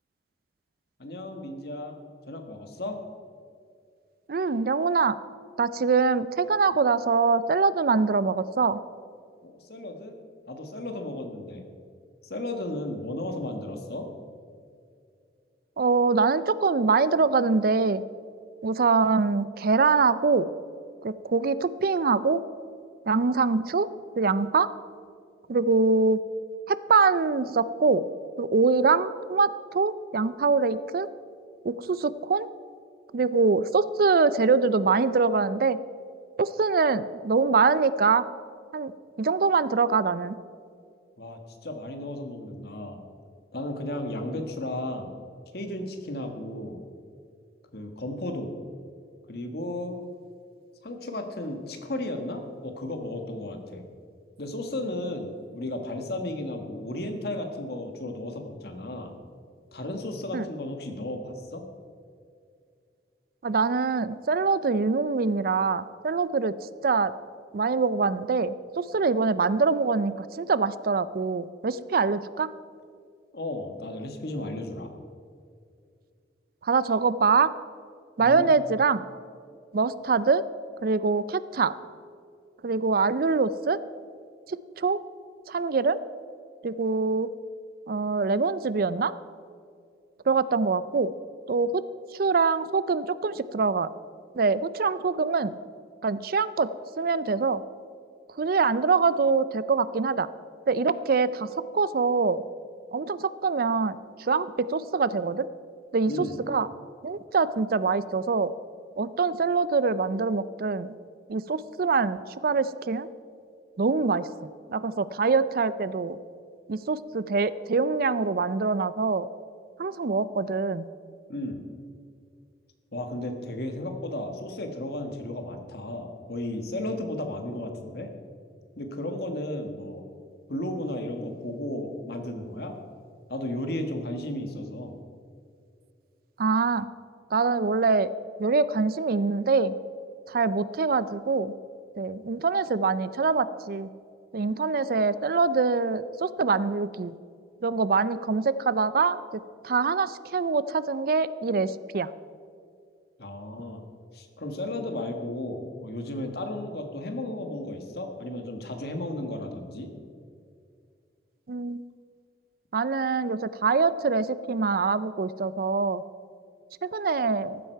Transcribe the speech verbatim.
안녕, 민지야. 저녁 먹었어? 응, 영훈아. 나 지금 퇴근하고 나서 샐러드 만들어 먹었어. 어, 샐러드? 나도 샐러드 먹었는데. 샐러드는 뭐 넣어서 만들었어? 어, 나는 조금 많이 들어가는데, 우선 계란하고, 이제 고기 토핑하고, 양상추, 그리고 양파, 그리고 햇반 썼고, 그리고 오이랑 토마토, 양파오레이크, 옥수수 콘, 그리고 소스 재료들도 많이 들어가는데, 소스는 너무 많으니까, 한 이 정도만 들어가, 나는. 와, 진짜 많이 넣어서 먹는다. 나는 그냥 양배추랑 케이준 치킨하고 그 건포도 그리고 상추 같은 치커리였나? 뭐 그거 먹었던 것 같아. 근데 소스는 우리가 발사믹이나 뭐 오리엔탈 같은 거 주로 넣어서 먹잖아. 다른 소스 같은 응. 건 혹시 넣어봤어? 아, 나는 샐러드 유목민이라 샐러드를 진짜 많이 먹어봤는데 소스를 이번에 만들어 먹으니까 진짜 맛있더라고. 레시피 알려줄까? 어, 나 레시피 좀 알려주라. 받아 적어봐. 음. 마요네즈랑 머스타드, 그리고 케찹, 그리고 알룰로스, 식초, 참기름, 그리고 어, 레몬즙이었나? 들어갔던 것 같고 또 후추랑 소금 조금씩 들어가. 네, 후추랑 소금은 약간 취향껏 쓰면 돼서 굳이 안 들어가도 될 것 같긴 하다. 근데 이렇게 다 섞어서 엄청 섞으면 주황빛 소스가 되거든? 근데 이 음. 소스가 진짜 진짜 맛있어서 어떤 샐러드를 만들어 먹든 이 소스만 추가를 시키면 너무 맛있어. 나 그래서 다이어트 할 때도 이 소스 대, 대용량으로 만들어 놔서 항상 먹었거든. 음. 와, 근데 되게 생각보다 소스에 들어가는 재료가 많다. 거의 샐러드보다 많은 것 같은데? 근데 그런 거는 뭐 블로그나 이런 거 보고 만드는 거야? 나도 요리에 좀 관심이 있어서. 아, 나는 원래 요리에 관심이 있는데 잘 못해가지고 네, 인터넷을 많이 찾아봤지. 네, 인터넷에 샐러드 소스 만들기 이런 거 많이 검색하다가 이제 다 하나씩 해보고 찾은 게 이 레시피야. 아, 그럼 샐러드 말고 뭐 요즘에 다른 것도 해먹는 거 먹은 거 있어? 아니면 좀 자주 해먹는 거라든지? 음, 나는 요새 다이어트 레시피만 알아보고 있어서 최근에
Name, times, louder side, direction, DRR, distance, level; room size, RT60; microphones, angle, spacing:
voice 1, 1.0-2.0 2.3-3.0 9.4-10.2 10.5-11.6 12.2-14.1 41.2-43.0 43.5-45.1 45.5-46.8 47.7-48.5 49.3-50.0 50.8-53.8 54.4-59.1 59.7-61.6 73.3-74.9 78.2-78.5 106.1-106.3 121.3-121.6 122.9-128.1 128.8-130.0 130.5-132.8 133.3-135.0 153.2-153.8 154.1-159.9, left 1 dB, 60° left, 5 dB, 1.6 m, -34 dB
voice 2, 4.3-5.2 5.6-8.8 15.8-18.0 18.6-20.5 21.0-22.4 23.1-23.9 24.2-24.7 25.5-26.2 26.7-28.0 28.4-31.1 31.6-32.5 33.1-35.8 36.4-38.3 38.7-38.9 39.2-40.4 60.3-60.5 63.4-66.5 66.8-67.1 67.5-72.5 76.6-77.5 78.2-79.0 79.7-80.4 80.8-81.7 82.6-83.8 84.5-85.0 85.5-86.0 86.6-87.3 87.9-89.1 90.3-91.1 91.5-91.8 92.1-93.9 94.3-95.6 96.0-97.6 98.4-100.3 100.7-102.5 102.9-105.5 105.9-106.7 107.0-108.5 109.0-110.9 111.3-113.1 113.8-114.3 114.7-116.2 116.7-119.3 119.8-120.8 136.4-136.9 137.3-138.1 138.4-139.8 140.3-141.5 142.0-143.9 144.3-147.1 147.6-149.2 149.6-152.1 161.5-161.8 162.7-166.0 166.8-167.6, right 4 dB, 55° right, 16 dB, 0.4 m, -24 dB
14.5 x 12.5 x 4.6 m, 2.3 s
head